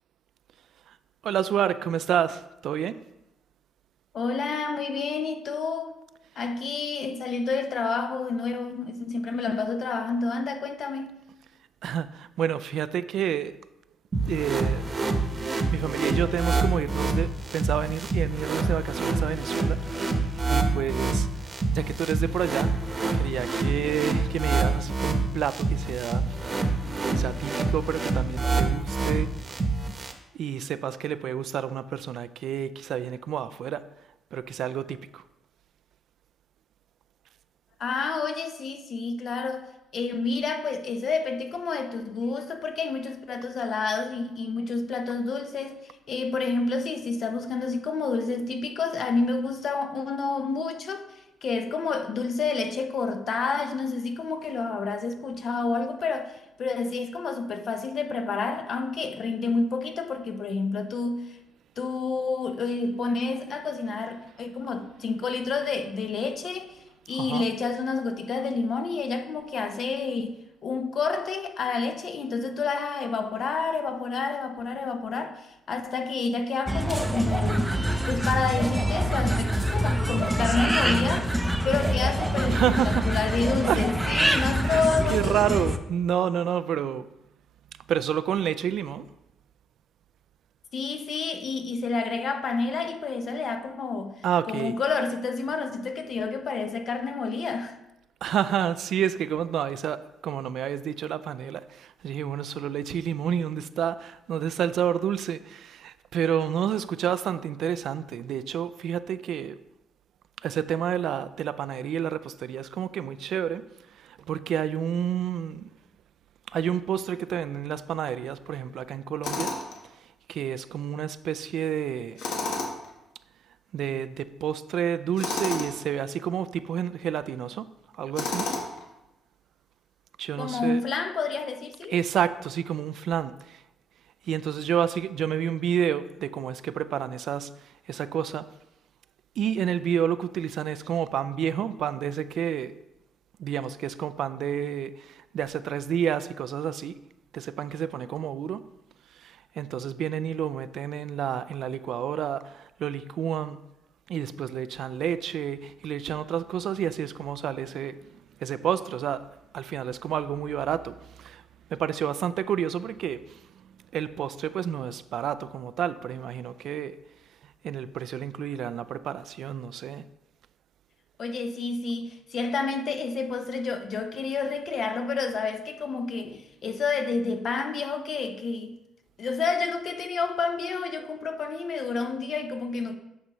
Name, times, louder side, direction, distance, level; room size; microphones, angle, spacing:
voice 1, 1.2-3.0 11.8-13.6 14.3-15.1 15.7-19.8 20.2-22.7 23.1-26.5 27.1-29.3 30.3-33.9 34.3-35.2 67.1-67.5 82.5-83.1 83.7-83.8 84.6-87.1 87.9-89.1 94.2-94.7 98.2-109.6 110.4-113.6 113.9-115.7 116.5-119.5 120.3-122.2 123.7-127.7 127.9-128.5 130.2-130.8 131.9-133.6 134.2-138.5 139.4-142.7 143.4-146.9 147.3-148.6 149.1-153.6 154.1-158.0 158.4-159.3 159.5-161.4 161.7-163.6 163.9-167.0 167.6-170.0, right 9 dB, 75° right, 0.3 m, -29 dB
voice 2, 4.1-6.0 6.4-11.2 37.8-51.1 51.4-61.4 61.8-66.8 67.1-70.4 70.6-77.8 78.1-81.3 81.6-85.4 90.7-94.2 94.5-97.8 130.4-132.0 171.2-178.8 179.2-183.0, left 4 dB, 60° left, 0.7 m, -29 dB
sound 1, 14.1-30.1, right 3 dB, 35° right, 0.9 m, -27 dB
sound 2, 76.7-85.8, right 1 dB, 10° right, 0.5 m, -25 dB
Tools, 119.2-119.8 122.2-122.9 125.2-125.7 128.2-128.9, left 3 dB, 90° left, 1.1 m, -30 dB
9.3 x 5.5 x 3.0 m
cardioid pair, 90°, 0 cm